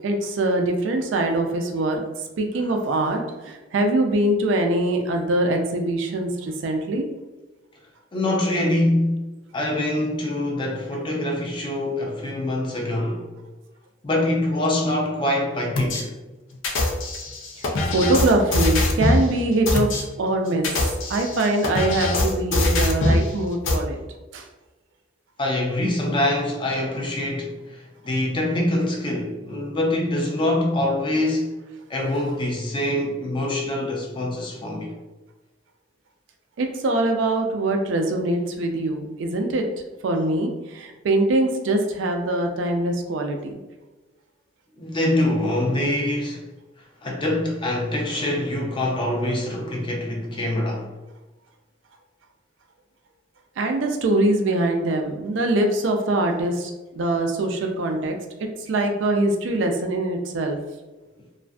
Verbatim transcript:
It's a different side of his work. Speaking of art, have you been to any other exhibitions recently? Not really. I went to that photography show a few months ago, but it was not quite my thing. Photography can be hit or miss. I find I have to be in the right mood for it. I agree, sometimes I appreciate the technical skill, but it does not always evoke the same emotional responses for me. It's all about what resonates with you, isn't it? For me, paintings just have the timeless quality. They do. um, There a depth and texture you can't always replicate with camera. And the stories behind them, the lives of the artist, the social context, it's like a history lesson in itself.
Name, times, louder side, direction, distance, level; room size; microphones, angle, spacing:
voice 1, 0.0-2.0 2.4-7.0 17.9-24.0 24.3-24.4 36.6-39.7 40.0-43.6 53.6-60.6, right 2 dB, 75° right, 0.4 m, -23 dB
voice 2, 8.1-13.3 14.0-16.1 25.4-31.6 31.9-34.9 44.8-46.4 47.0-50.9, left 1 dB, 25° left, 0.4 m, -24 dB
sound 1, 15.8-16.0 16.6-19.3 19.7-20.0 20.5-23.3 23.7-23.8, left 2 dB, 85° left, 0.4 m, -22 dB
2.4 x 2.4 x 2.2 m
head